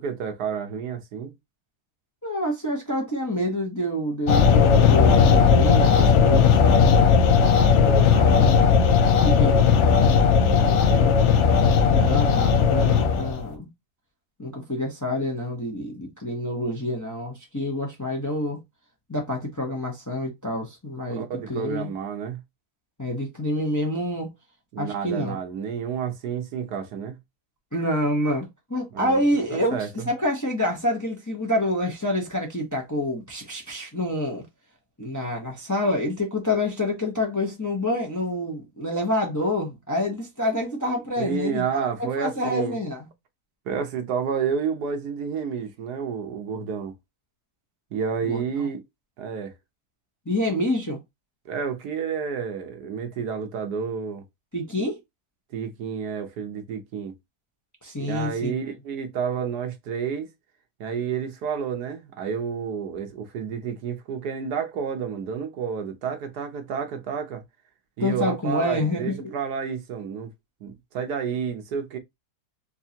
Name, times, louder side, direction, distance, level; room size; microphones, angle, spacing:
voice 1, 0.0-1.3 7.3-8.5 10.4-11.2 21.1-22.4 24.7-27.2 28.9-29.2 29.5-30.1 41.2-42.8 43.7-46.9 47.9-48.8 49.2-49.5 51.4-54.2 55.5-57.1 58.0-60.3 60.8-67.4 68.0-70.3 70.6-72.0, right 6 dB, 75° right, 1.4 m, -30 dB
voice 2, 2.2-6.8 9.2-9.6 11.9-13.7 14.4-18.6 19.1-21.9 23.0-24.3 24.8-25.4 27.7-29.8 30.1-34.4 35.0-43.0 48.3-48.4 50.3-51.0 54.5-55.0 57.8-58.6 68.0-69.3, left 1 dB, 15° left, 0.8 m, -27 dB
sound 1, 4.3-13.5, left 6 dB, 60° left, 0.7 m, -17 dB
4.6 x 2.6 x 2.8 m
omnidirectional pair, 1.7 m